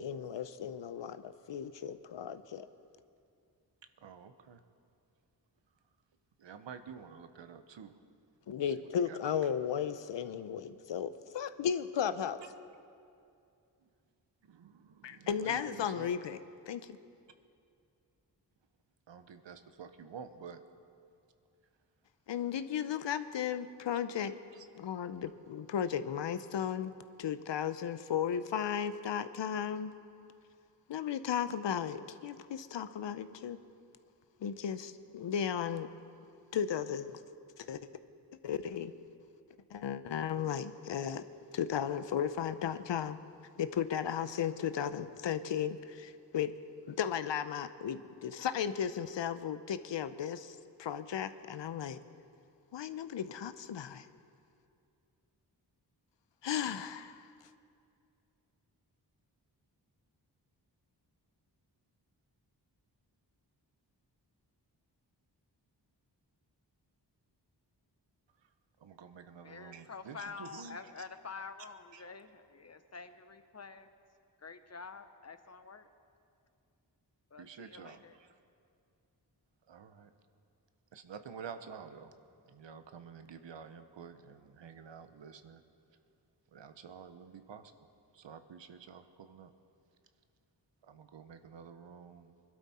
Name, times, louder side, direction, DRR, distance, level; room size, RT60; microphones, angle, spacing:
voice 1, 0.0-2.7 8.5-12.4 15.0-16.4 16.7-17.0 22.3-24.4 24.7-26.9 27.2-29.9 30.9-33.6 34.4-35.9 36.5-37.2 37.6-37.8 38.4-38.9 39.7-41.2 41.5-43.2 43.6-46.5 46.9-52.0 52.7-54.1 56.4-57.3, left 8 dB, 80° left, 12 dB, 0.7 m, -35 dB
voice 2, 4.0-4.6 6.4-7.9 8.6-9.5 12.4-12.5 13.8-13.9 14.4-16.1 19.1-20.6 24.5-24.6 68.4-68.5 68.8-70.9 71.9-72.1 77.4-78.4 79.7-80.1 80.9-82.1 82.5-85.6 86.5-87.9 88.1-89.5 90.8-92.3, right 6 dB, 85° right, 9 dB, 0.9 m, -50 dB
voice 3, 69.4-73.9 74.4-75.9 77.3-78.2, left 5 dB, 35° left, 10 dB, 0.9 m, -48 dB
21.5 x 12.0 x 4.2 m, 2.5 s
cardioid pair, 55°, 43 cm